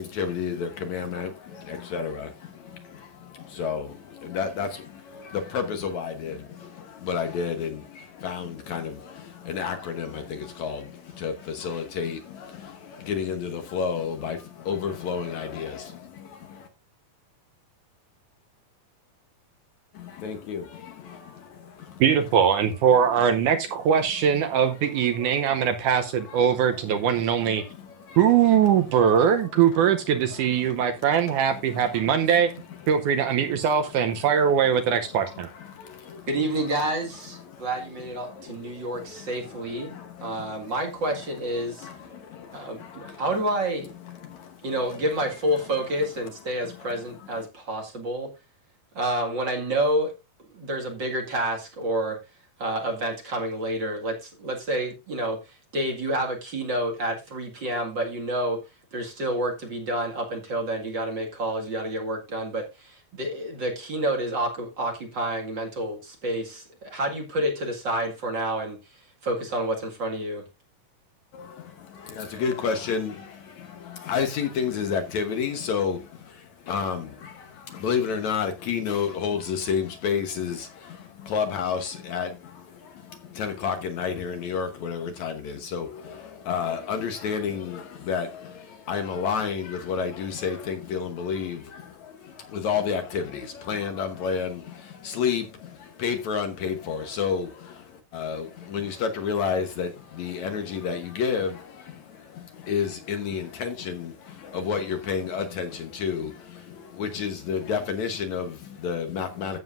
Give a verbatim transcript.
activity, the commandment, et cetera. So that that's the purpose of why I did what I did, and found kind of an acronym, I think it's called, to facilitate getting into the flow by overflowing ideas. Thank you. Beautiful. And for our next question of the evening, I'm going to pass it over to the one and only Cooper. Cooper, it's good to see you, my friend. Happy, happy Monday. Feel free to unmute yourself and fire away with the next question. Good evening, guys. Glad you made it up to New York safely. Uh, my question is, uh, how do I, you know, give my full focus and stay as present as possible uh, when I know there's a bigger task or uh, event coming later? Let's let's say, you know, Dave, you have a keynote at three p.m., but you know there's still work to be done up until then. You got to make calls, you got to get work done, but the the keynote is ocu- occupying mental space. How do you put it to the side for now and focus on what's in front of you? That's a good question. I see things as activities, so um, believe it or not, a keynote holds the same space as Clubhouse at ten o'clock at night here in New York, whatever time it is. So uh, understanding that I'm aligned with what I do say, think, feel, and believe with all the activities, planned, unplanned, sleep, paid for, unpaid for. So uh, when you start to realize that the energy that you give is in the intention of what you're paying attention to, which is the definition of the mathematical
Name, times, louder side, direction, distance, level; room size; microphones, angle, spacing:
voice 1, 0.0-16.7 19.9-22.0 23.1-23.6 24.3-36.7 37.3-43.4 44.0-45.1 45.5-46.1 46.5-47.5 71.3-109.6, left 6 dB, 65° left, 2.1 m, -32 dB
voice 2, 22.0-27.6 28.2-32.5 32.9-35.5, right 8 dB, 75° right, 2.1 m, -21 dB
voice 3, 36.3-41.9 42.5-43.9 44.6-48.3 48.9-50.1 50.5-52.2 52.6-58.6 58.9-70.4, right 1 dB, 40° right, 2.1 m, -29 dB
14.5 x 7.7 x 2.5 m
omnidirectional pair, 4.1 m